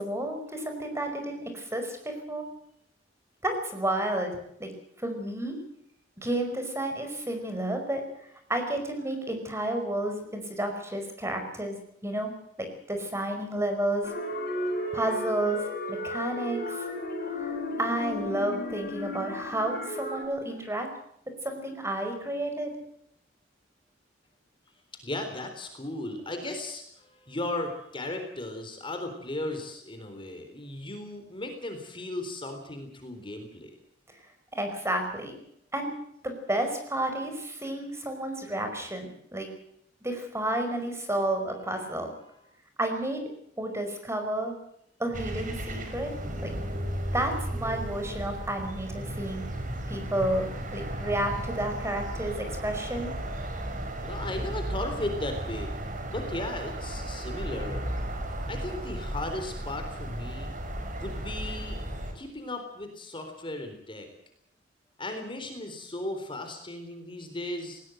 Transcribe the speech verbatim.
evolved to something that didn't exist before. That's wild. Like for me, game design is similar, but I get to make entire worlds instead of just characters, you know, like designing levels, puzzles, mechanics. I love thinking about how someone will interact with something I created. Yeah, that's cool. I guess your characters are the players in a way. You make them feel something through gameplay. Exactly. And the best part is seeing someone's reaction. Like they finally solve a puzzle. I made or discover a hidden secret. Like that's my version of animator seeing people like react to their character's expression. Yeah, I never thought of it that way. But yeah, it's similar. I think the hardest part for me would be keeping up with software and tech. Animation is so fast changing these days.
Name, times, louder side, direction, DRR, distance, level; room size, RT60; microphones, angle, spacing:
voice 1, 0.0-2.4 3.4-4.7 5.0-5.6 6.2-8.0 8.5-11.8 12.0-12.3 12.6-14.1 14.9-15.6 15.9-16.8 17.4-17.5 17.8-20.9 21.4-22.7 34.5-35.4 35.7-35.9 36.2-39.5 40.0-42.1 42.8-43.2 43.6-44.5 45.0-46.1 46.4-46.5 47.1-49.4 49.9-50.5 50.7-53.1, right 1 dB, 15° right, 6 dB, 5.1 m, -31 dB
sound 1, 14.0-20.2, left 1 dB, 50° left, 6.3 m, -34 dB
voice 2, 25.0-33.8 54.0-55.7 56.1-57.9 58.5-60.5 61.0-61.8 62.1-64.1 65.0-67.8, left 1 dB, 25° left, 5 dB, 3.8 m, -36 dB
sound 2, 45.1-62.1, right 1 dB, 45° right, 5.0 m, -35 dB
20.0 x 19.0 x 7.8 m, 0.74 s
head